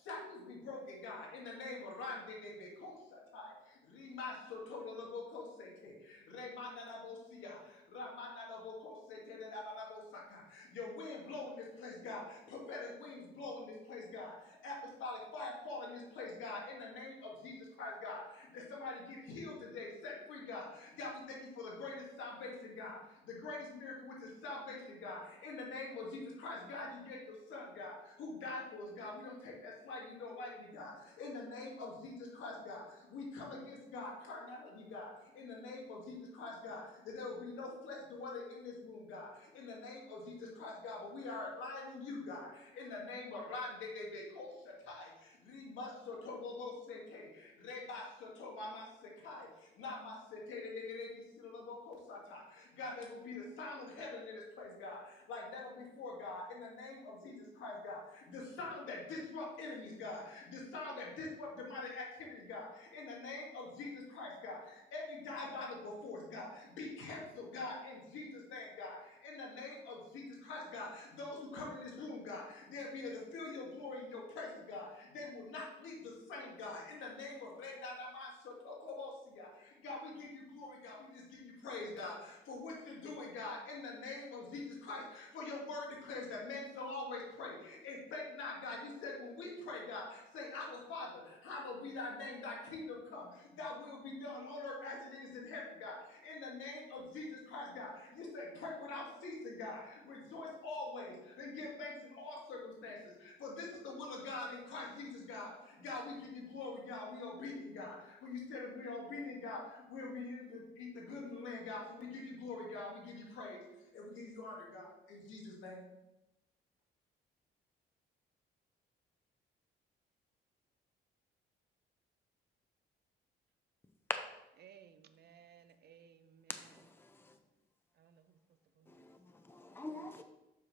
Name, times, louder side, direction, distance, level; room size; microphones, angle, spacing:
voice 1, 0.0-115.8, left 3 dB, 85° left, 2.1 m, -45 dB
voice 2, 124.6-126.5 128.0-128.4 128.8-129.1, right 8 dB, 55° right, 0.6 m, -60 dB
voice 3, 126.5-127.4 128.9-130.2, left 2 dB, 10° left, 0.7 m, -48 dB
7.5 x 5.7 x 3.3 m
cardioid pair, 90°, 20 cm